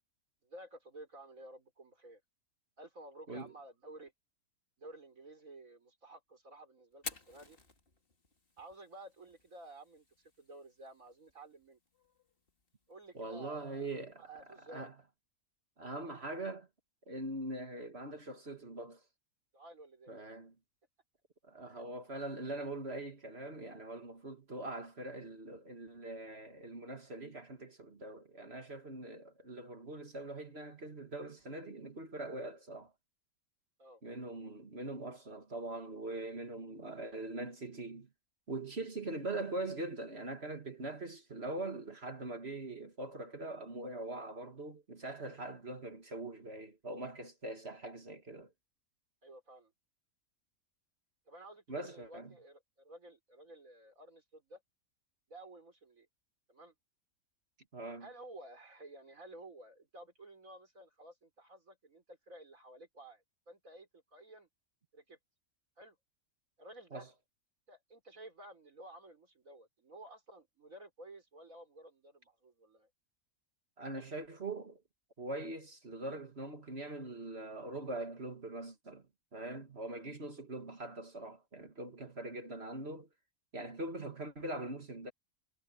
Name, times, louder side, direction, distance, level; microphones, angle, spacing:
voice 1, 0.4-2.2 2.8-4.1 4.8-7.6 8.6-11.8 12.9-13.9 14.2-14.9 19.5-20.1 21.7-21.8 33.8-34.0 49.2-49.7 51.3-54.6 55.3-56.1 56.5-56.7 58.0-64.5 64.9-65.2 65.8-66.0 66.6-67.1 67.7-72.9, right 1 dB, 65° right, 5.0 m, -53 dB
Fire, 6.9-14.9, left 3 dB, 40° left, 2.5 m, -53 dB
voice 2, 13.1-14.3 14.7-14.9 15.8-16.7 17.1-19.0 20.1-20.5 21.4-32.9 34.0-38.1 38.5-48.5 51.7-52.4 57.7-58.1 66.9-67.1 73.8-74.8 75.2-83.1 83.5-85.1, right 2 dB, 45° right, 2.4 m, -42 dB
omnidirectional pair, 1.5 m